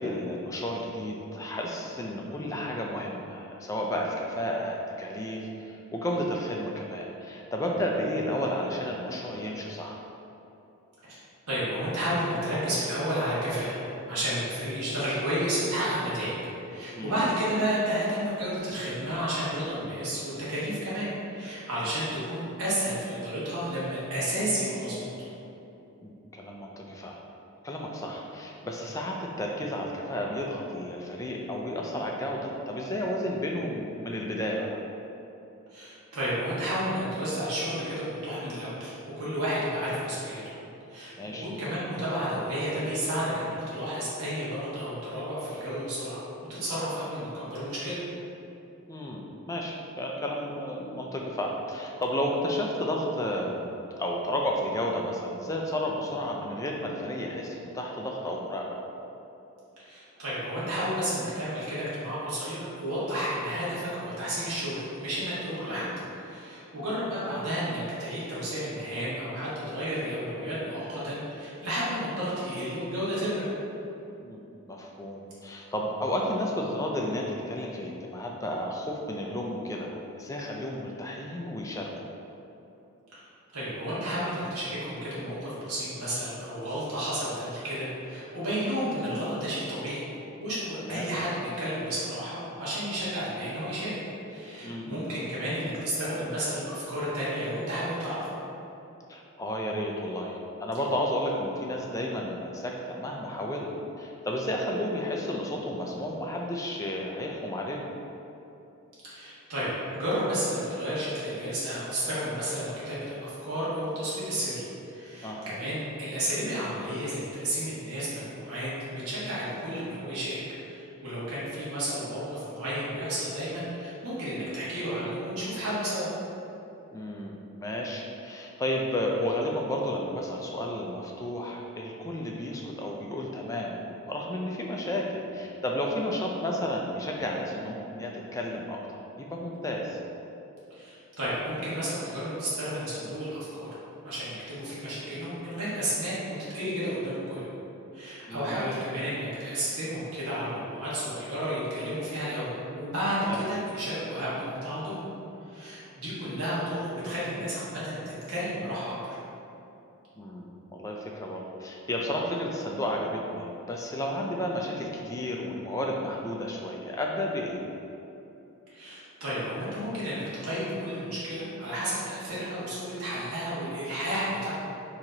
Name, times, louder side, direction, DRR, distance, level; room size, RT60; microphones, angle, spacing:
voice 1, 0.0-10.0 16.9-17.1 26.0-27.2 27.6-34.8 41.2-41.5 48.9-53.7 54.0-58.8 65.7-66.0 74.2-74.4 74.7-82.1 90.9-91.1 94.6-95.1 99.1-103.7 104.0-107.9 115.2-115.6 126.9-140.0 148.3-148.7 153.2-153.4 160.2-167.6, left 1 dB, 15° left, -1 dB, 0.4 m, -32 dB
voice 2, 11.5-13.8 14.1-16.4 16.6-25.1 35.7-40.4 40.9-46.2 46.5-48.0 59.8-65.8 66.1-73.5 83.1-83.2 83.5-90.0 90.4-94.0 94.3-98.3 109.0-126.1 140.7-143.7 144.0-147.4 147.9-155.0 155.5-158.0 158.3-159.2 168.7-174.5, equal, 85° right, -10 dB, 1.3 m, -32 dB
4.5 x 2.9 x 3.8 m, 2.9 s
head